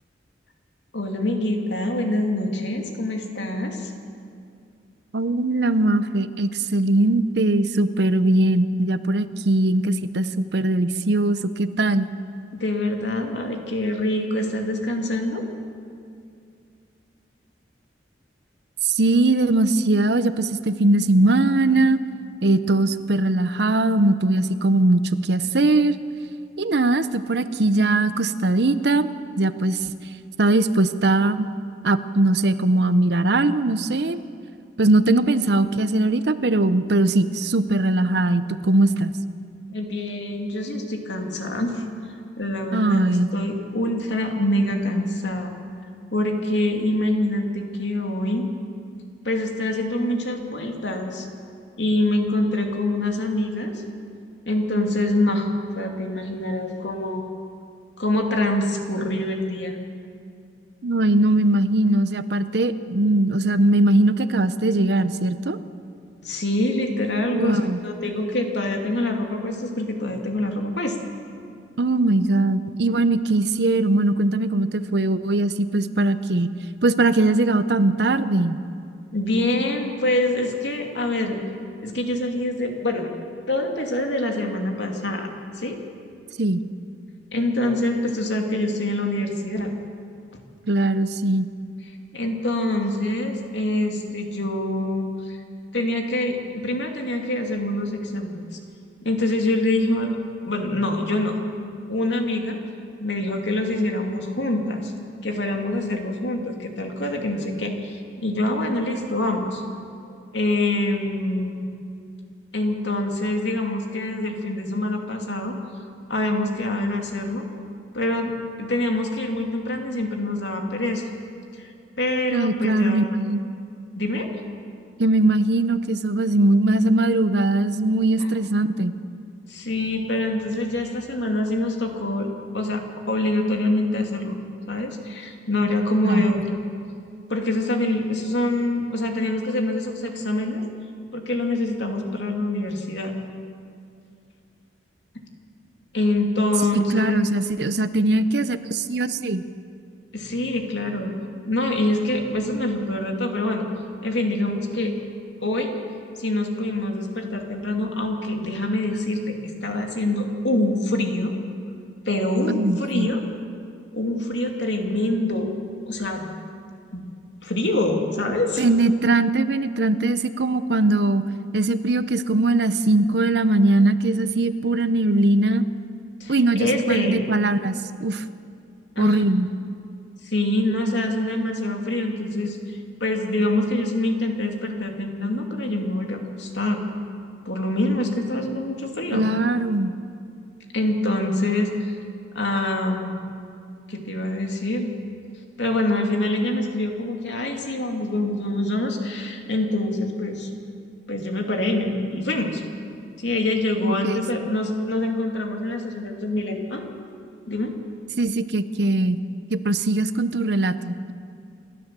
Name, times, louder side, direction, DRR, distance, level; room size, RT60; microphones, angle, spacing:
voice 1, 0.9-3.9 12.5-15.5 39.7-41.8 42.4-45.5 46.1-48.5 49.2-51.3 51.8-53.8 54.5-57.2 58.0-59.8 66.2-71.0 79.1-81.4 81.8-83.1 83.5-85.3 85.6-85.8 87.3-89.7 92.1-95.4 95.7-98.4 99.0-100.1 100.4-101.4 101.9-102.6 103.0-104.9 105.2-109.6 110.3-111.7 112.5-115.6 116.1-117.4 117.9-118.3 118.6-121.0 121.6-121.7 122.0-123.3 123.9-124.3 128.2-128.6 129.5-132.8 133.1-134.3 134.7-136.6 137.3-140.6 141.1-143.1 145.9-147.3 150.1-151.1 151.5-153.7 154.0-154.9 155.4-155.7 156.2-161.3 162.1-163.2 163.9-165.5 165.9-166.3 166.9-167.0 167.4-168.6 176.2-177.3 179.0-179.2 180.2-182.6 183.0-186.8 187.5-189.3 190.7-191.9 192.3-193.2 193.9-194.9 195.6-200.5 201.1-202.6 203.2-206.8 207.5-207.7, left 1 dB, 85° left, 3 dB, 2.5 m, -25 dB
voice 2, 5.1-12.1 18.8-22.0 22.4-26.0 26.6-29.1 29.4-29.9 30.4-31.5 31.8-34.2 34.8-39.1 42.7-43.3 60.8-65.6 67.3-67.8 71.8-76.5 76.8-78.6 86.4-86.6 90.7-91.5 122.3-123.4 125.0-128.9 136.0-136.3 146.7-149.4 162.5-163.1 168.6-171.2 171.5-175.6 176.3-178.2 179.0-179.5 189.1-189.9 203.8-204.2 208.2-209.2 209.5-211.1, right 2 dB, 65° right, 13 dB, 0.8 m, -20 dB
27.5 x 13.0 x 7.6 m, 2.4 s
head